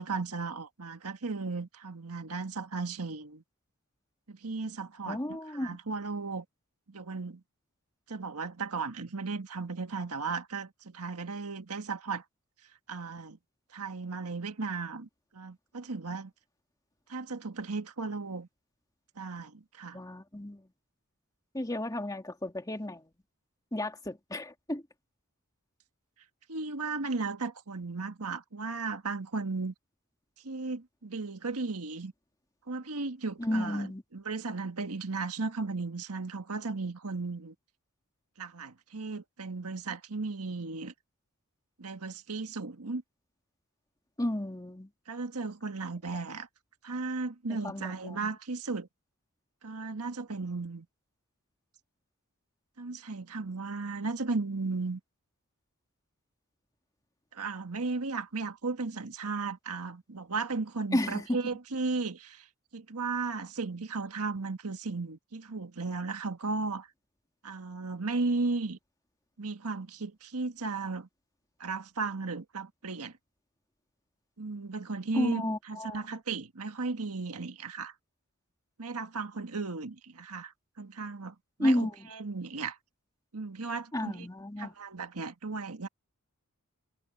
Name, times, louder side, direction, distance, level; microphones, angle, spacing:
voice 1, 0.0-3.4 4.3-6.4 6.9-7.4 8.1-12.2 12.9-13.4 13.7-16.3 17.1-18.5 19.2-20.0 26.5-29.7 30.4-32.1 32.7-37.5 38.4-40.9 41.8-43.0 45.1-46.5 46.8-48.9 49.6-50.9 52.8-55.0 57.3-62.5 62.7-66.9 67.4-68.8 69.4-71.1 71.6-73.2 74.4-77.9 78.8-82.8 83.3-84.3 84.6-85.9, right 3 dB, 85° right, 1.6 m, -35 dB
voice 2, 5.1-5.7 19.9-20.7 21.5-23.0 23.7-24.8 33.4-34.0 44.2-44.9 47.5-48.2 60.9-61.3 75.1-76.0 81.6-82.1 83.9-84.7, left 1 dB, 15° left, 2.2 m, -32 dB
head